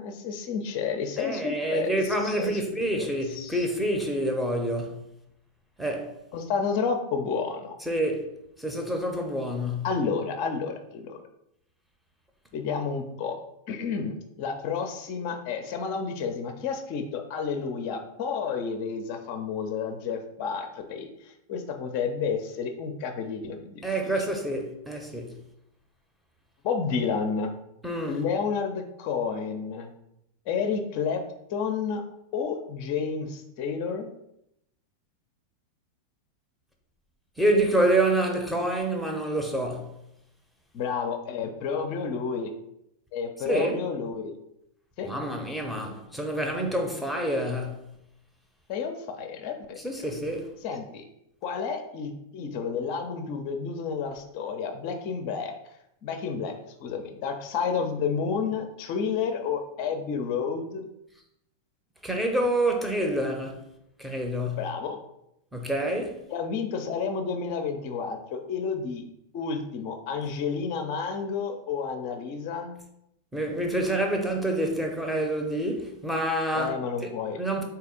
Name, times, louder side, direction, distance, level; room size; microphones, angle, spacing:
voice 1, 0.0-3.6 6.3-7.8 9.8-11.2 12.5-13.4 13.7-24.3 26.6-27.5 28.0-29.9 30.5-31.2 31.5-32.0 32.3-34.1 40.7-42.5 43.1-44.3 45.0-45.1 48.7-50.1 50.6-51.0 51.4-55.5 56.0-56.5 56.8-60.9 64.6-65.0 66.3-69.0 69.3-72.8 76.5-77.4, left 5 dB, 45° left, 0.5 m, -31 dB
voice 2, 1.2-5.0 5.8-6.2 7.8-8.3 8.6-9.9 23.8-25.4 27.8-28.2 37.4-39.9 43.4-43.8 45.0-47.8 49.8-50.5 62.0-63.7 64.0-64.6 65.5-66.2 73.3-76.7 77.0-77.1 77.4-77.6, right 1 dB, ahead, 0.7 m, -27 dB
4.1 x 2.8 x 3.8 m
figure-of-eight pair, 90°, 0 cm